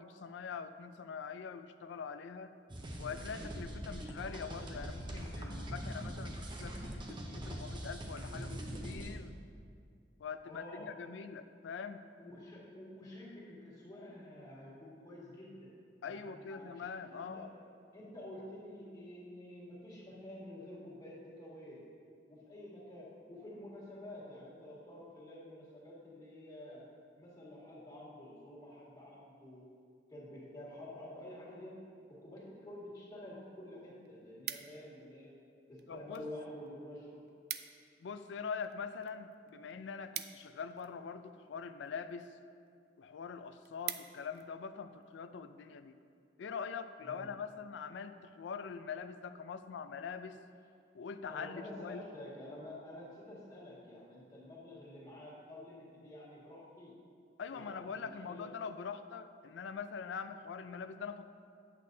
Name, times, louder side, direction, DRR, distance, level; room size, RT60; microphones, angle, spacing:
voice 1, 0.0-2.5 3.0-9.4 10.2-12.0 16.0-17.5 35.9-36.3 38.0-42.3 43.0-45.9 46.4-50.4 50.9-52.0 57.4-61.3, left 6 dB, 80° left, 10 dB, 0.4 m, -43 dB
sound 1, 2.7-9.1, equal, 25° right, 0.7 m, -42 dB
voice 2, 10.4-10.9 12.2-15.7 16.0-17.5 17.9-21.8 22.3-26.9 27.2-29.7 30.1-31.8 32.1-35.3 35.7-37.2 47.0-47.3 51.3-56.9 57.5-58.5, left 1 dB, 20° left, -8 dB, 1.9 m, -49 dB
sound 2, 33.3-33.4 33.7-35.1 35.8-36.3 36.6-36.7 37.0-37.1 37.3-37.9 38.3-41.1 41.8-42.2 42.7-42.8 43.1-43.2 43.5-44.5 45.0-45.2, right 12 dB, 60° right, 0.3 m, -44 dB
8.5 x 8.2 x 2.7 m, 2.3 s
head